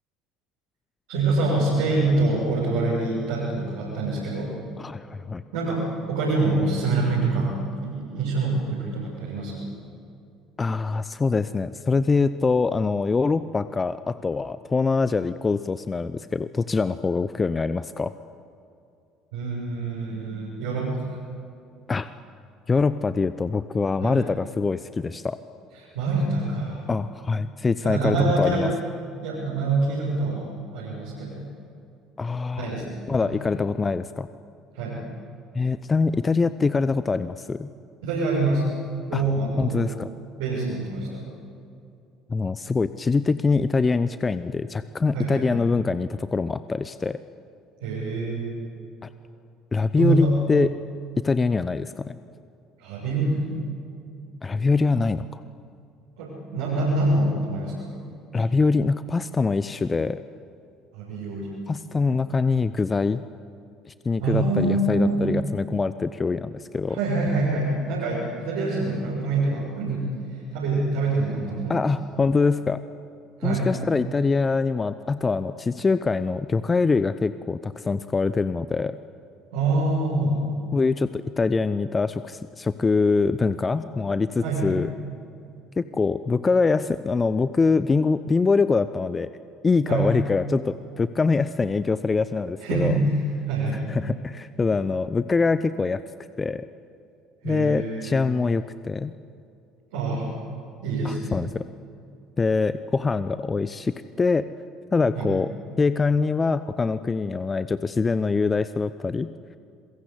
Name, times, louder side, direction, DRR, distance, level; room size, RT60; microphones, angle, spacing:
voice 1, 1.1-4.5 5.5-9.7 19.3-21.2 24.0-24.2 25.9-26.9 27.8-28.7 29.2-31.5 32.6-32.8 33.2-33.5 34.7-35.0 38.0-38.7 39.1-39.9 40.4-41.2 45.1-45.4 47.8-48.5 49.9-50.3 52.8-53.5 56.2-58.0 60.9-61.5 64.2-65.3 66.9-71.7 73.4-73.7 79.5-80.4 84.4-84.8 89.9-90.1 92.6-93.0 93.5-93.8 97.4-98.0 99.9-100.3 100.8-101.4 105.2-105.3, right 3 dB, 70° right, -5 dB, 6.7 m, -25 dB
voice 2, 4.8-5.4 10.6-18.1 21.9-22.1 22.7-25.4 26.9-28.7 32.2-32.7 33.1-34.3 35.5-37.7 39.1-39.2 39.6-40.1 42.3-47.2 49.0-49.1 49.7-50.7 51.2-52.2 54.4-55.4 58.3-60.2 61.7-63.2 63.9-67.0 71.7-72.8 73.4-79.0 80.7-84.9 85.8-89.3 89.6-92.9 93.9-96.0 96.4-96.7 97.4-99.2 101.0-101.6 102.4-104.5 104.9-105.5 105.8-109.3, left 4 dB, 25° left, 14 dB, 0.7 m, -24 dB
27.5 x 22.5 x 8.5 m, 2.5 s
figure-of-eight pair, 60°, 0 cm